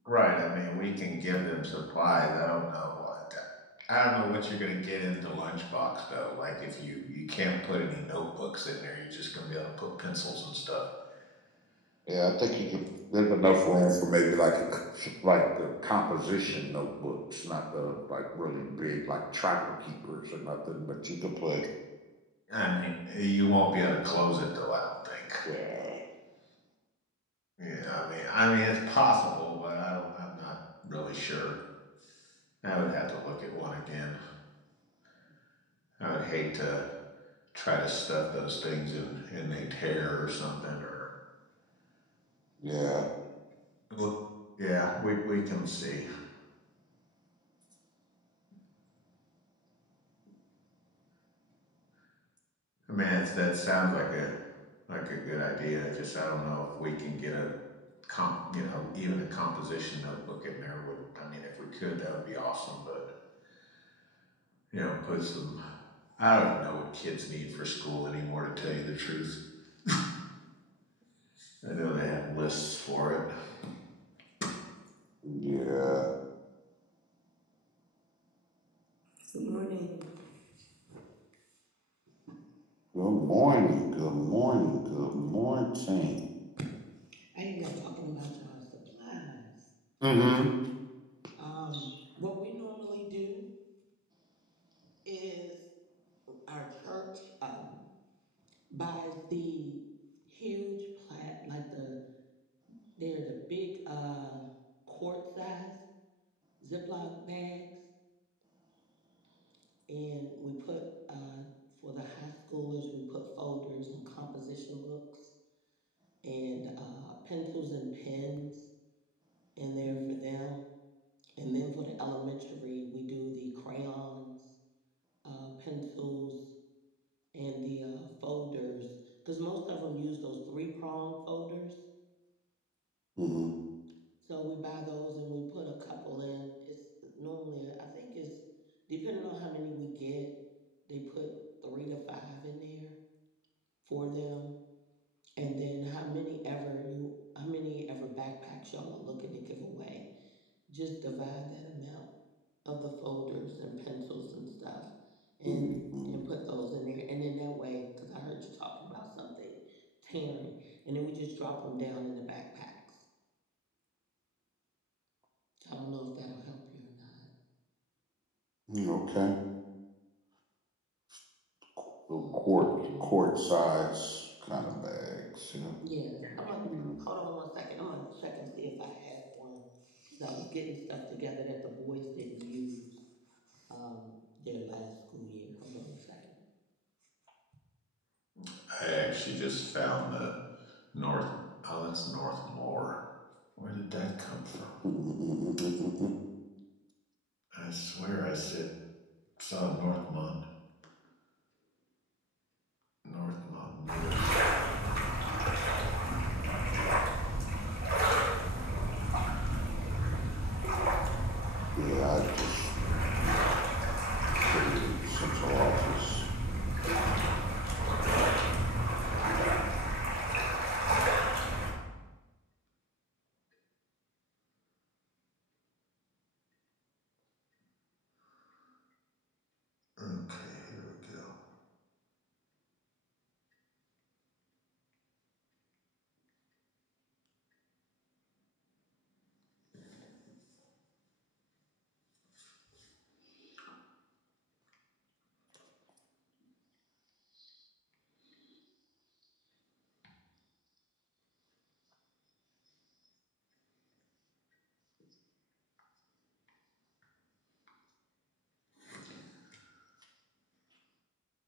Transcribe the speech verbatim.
Right, I mean, we can give them supplies, I don't know what I don't know what you're gonna get in the lunchbox though, like if you you can't put any notebooks in there, you're just gonna be able to put pencils and stuff. Yeah, I think you could, there's enough room for maybe like a, like the composition notebooks, not the like really big like tracker keepers or nothing, but you could put, I mean, you won't be able to close it though, I don't think. yeah, Yeah, I mean, I mean, it's possible, but I don't, I'm not really sure. I would have to look at one again. I would hate to try to stuff those things in, in they tear or something, or, yeah, well, yeah, we, we can see. I mean, it's, that sounds like a, like a good idea, I just, I don't know if we can get a comp, you know, even a composition notebook in there would, I mean, if we could, that would be awesome, but, you know, put some, I don't even know what kids need for school anymore, to tell you the truth. I know they have lists for it. yeah. Good morning. Good morning, good morning, good morning. I ain't got talking about our supplies. Mm-hmm. Um, what we normally do is our church um, buys the huge plat, like the they're the big uh quart size Ziploc bags, and we put uh for the high schoolers we put folders and composition books and uh, pencils and pens in there for them. And then for the elementary, we do the crayons, uh, pencils, and the uh, folders, because most of them use those three prong folders. Mm-hmm. So we buy those and we put a couple in. It's normally, I think it's depending on how many we get, they put three to five in there for them. And then how many ever you, how many ever backpacks y'all are looking to give away. Just divide that amount of the folders and pencils and stuff and Mm-hmm. and put those in there. And then that way, because I heard you talking about something tearing, and then we just drop them down in the backpacks. I don't know if that'll help you or not. Okay. The quart, quart size kind of bags, you know? Yeah. I'm gonna, Mm. hold on one second. I'm going to check and see if I have one. 'Cause I was getting stuff together that the boys didn't use um, their last school year. Hold on a second. I actually just found the North, oh, that's Northmore. Where did that come from? I swear I said, saw Northmont. Northmont News. Yeah, I just put it in central office. Okay, here we go.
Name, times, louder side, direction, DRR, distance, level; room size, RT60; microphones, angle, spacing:
voice 1, 0.1-3.4 3.9-10.8 22.5-25.5 27.6-30.5 30.8-31.5 32.0-32.1 32.6-34.4 36.0-36.8 37.5-41.1 44.0-44.1 44.6-46.3 52.9-54.3 54.9-57.5 58.1-63.0 64.7-65.8 66.2-69.4 69.8-70.0 71.4-73.7 188.4-190.3 190.6-191.2 191.6-193.0 193.6-194.8 197.5-198.7 199.4-200.3 203.0-205.1 211.5-211.8 230.0-231.3 258.8-259.2, equal, 40° left, -3 dB, 2.5 m, -33 dB
voice 2, 12.1-21.7 25.5-26.0 42.6-43.1 75.2-76.1 82.9-86.2 90.0-90.5 91.7-91.9 119.8-120.0 133.2-133.5 155.5-156.2 168.7-169.4 171.8-172.7 173.0-175.8 176.7-176.9 194.8-196.1 211.8-212.7 214.4-216.3, equal, 15° right, 1 dB, 1.4 m, -30 dB
voice 3, 79.3-81.0 82.3-82.4 83.2-83.3 86.0-86.1 86.6-86.7 87.1-89.5 91.4-93.5 95.1-95.7 96.3-97.9 98.7-99.8 100.3-102.0 103.0-104.5 104.9-105.8 106.6-107.7 109.9-110.8 111.1-111.5 111.8-115.3 116.2-118.6 119.6-120.6 121.4-124.3 125.2-126.5 127.3-131.8 134.2-136.8 137.0-138.3 138.9-140.3 140.9-141.3 141.6-142.9 143.9-144.5 145.4-150.4 150.7-152.0 152.6-154.9 155.4-155.7 156.0-163.0 165.6-167.3 172.1-173.1 175.8-176.7 177.0-183.0 183.3-184.2 184.4-186.2, right 2 dB, 70° right, 2 dB, 1.4 m, -41 dB
sound 1, 203.9-221.7, right 1 dB, 30° right, 2.9 m, -31 dB
9.5 x 4.8 x 5.2 m, 1.1 s
wide cardioid pair, 45°, 30 cm